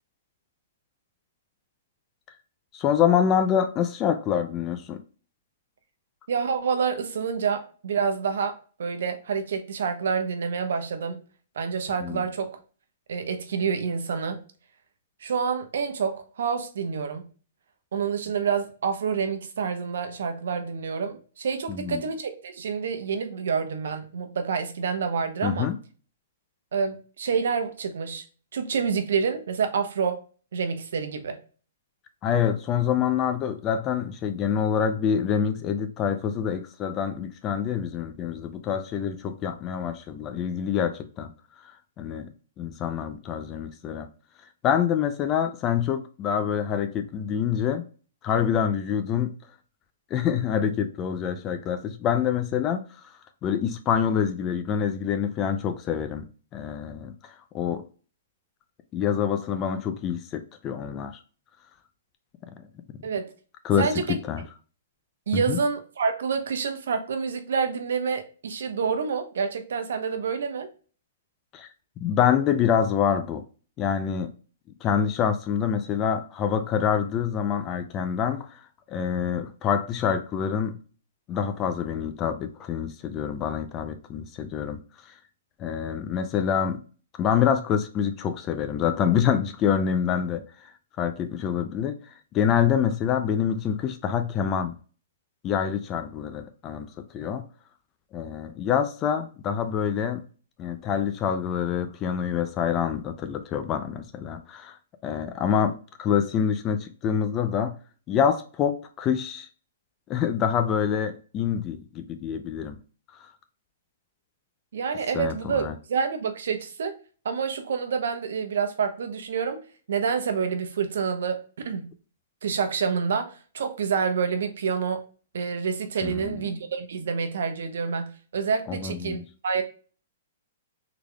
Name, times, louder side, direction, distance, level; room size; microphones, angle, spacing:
voice 1, 2.7-5.0 12.0-12.2 21.7-22.0 25.4-25.8 32.2-41.3 42.0-42.3 42.6-44.1 44.6-47.8 48.2-49.3 50.1-53.1 53.4-56.3 56.5-57.8 58.9-61.2 63.6-64.4 65.5-65.6 71.5-71.7 72.0-73.4 73.8-74.3 74.8-80.8 81.3-84.8 85.1-85.2 85.6-86.8 87.1-94.7 95.4-96.9 97.1-97.4 98.1-100.2 100.6-104.8 105.0-107.7 108.1-109.5 110.1-112.8 113.1-113.3 115.1-115.7 126.0-126.6 128.7-129.3, left 8 dB, 20° left, 0.3 m, -26 dB
voice 2, 6.3-11.2 11.6-12.5 13.1-14.4 15.2-17.3 17.9-25.7 26.7-28.2 28.5-30.2 30.5-31.4 63.0-63.3 63.8-64.2 65.3-70.7 114.7-117.0 117.2-119.6 119.9-121.9 122.4-125.0 125.3-129.2 129.4-129.6, right 6 dB, 70° right, 0.8 m, -28 dB
3.8 x 3.3 x 2.2 m
hypercardioid pair, 170°, 0 cm